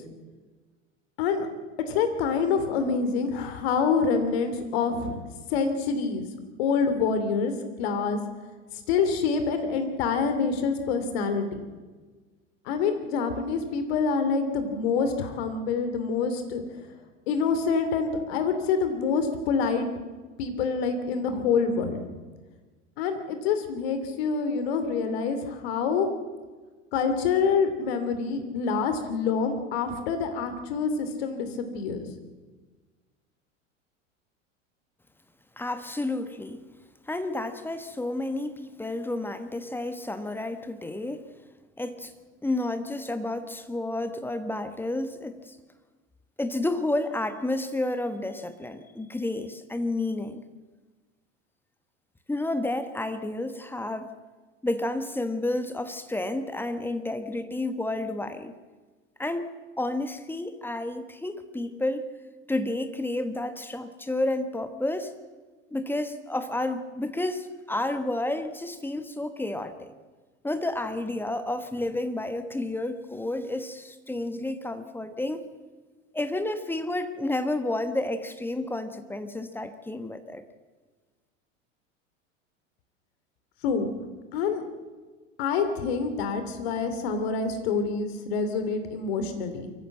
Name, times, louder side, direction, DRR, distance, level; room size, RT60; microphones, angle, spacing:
voice 1, 1.9-5.2 5.5-6.3 6.6-8.2 8.9-11.6 12.6-16.6 17.3-19.9 20.4-22.0 23.0-26.1 26.9-32.1 83.6-83.9 84.3-84.6 85.4-89.6, left 5 dB, 50° left, 8 dB, 2.9 m, -26 dB
voice 2, 35.6-36.6 37.1-41.3 41.8-42.1 42.4-45.6 46.4-50.4 52.3-54.1 54.6-58.6 59.2-59.5 59.8-62.1 62.5-65.1 65.7-69.9 70.4-75.4 76.1-80.4, left 2 dB, 5° left, 10 dB, 1.3 m, -30 dB
24.0 x 14.5 x 7.6 m, 1.3 s
figure-of-eight pair, 85°, 39 cm